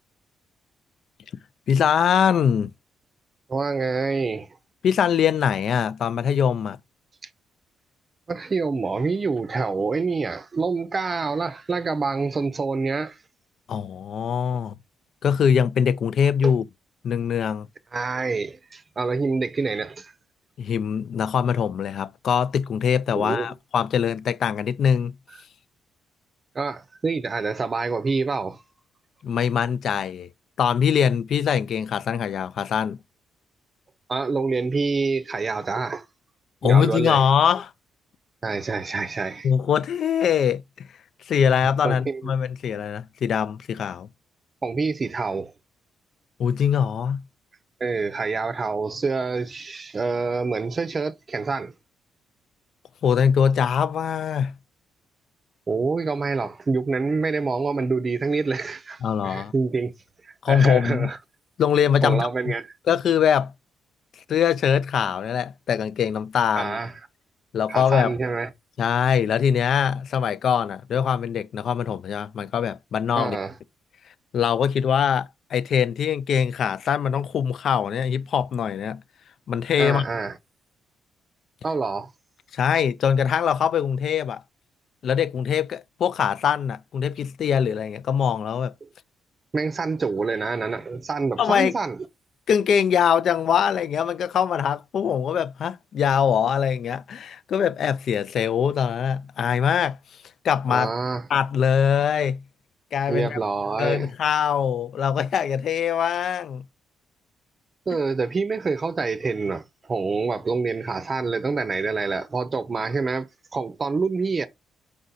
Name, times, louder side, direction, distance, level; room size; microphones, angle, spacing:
voice 1, 1.7-2.7 4.8-6.8 13.7-14.8 15.2-16.6 17.0-17.7 20.6-25.1 29.2-30.3 30.6-33.0 36.6-37.7 39.4-40.9 41.3-44.1 46.4-47.2 53.0-54.5 59.0-59.5 60.4-61.1 61.6-62.3 62.9-63.5 64.3-66.8 67.5-68.1 68.8-73.4 74.3-79.0 79.5-80.1 82.5-84.4 85.0-88.7 91.4-91.7 92.5-100.0 100.4-100.9 101.3-102.4 102.9-103.4 103.8-106.6, left 8 dB, 60° left, 0.3 m, -22 dB
voice 2, 3.5-4.5 8.3-13.2 16.4-16.5 17.9-20.1 23.2-23.5 26.5-28.6 34.1-36.0 36.6-37.3 38.4-39.5 41.8-42.3 44.6-45.5 47.8-51.7 55.7-59.9 60.2-61.2 62.0-62.7 66.5-66.9 67.7-68.5 73.2-73.5 79.8-80.3 81.6-82.1 89.5-92.0 100.7-101.2 103.1-104.1 107.9-114.5, right 4 dB, 35° right, 0.6 m, -26 dB
5.0 x 2.6 x 4.0 m
cardioid pair, 90°, 0 cm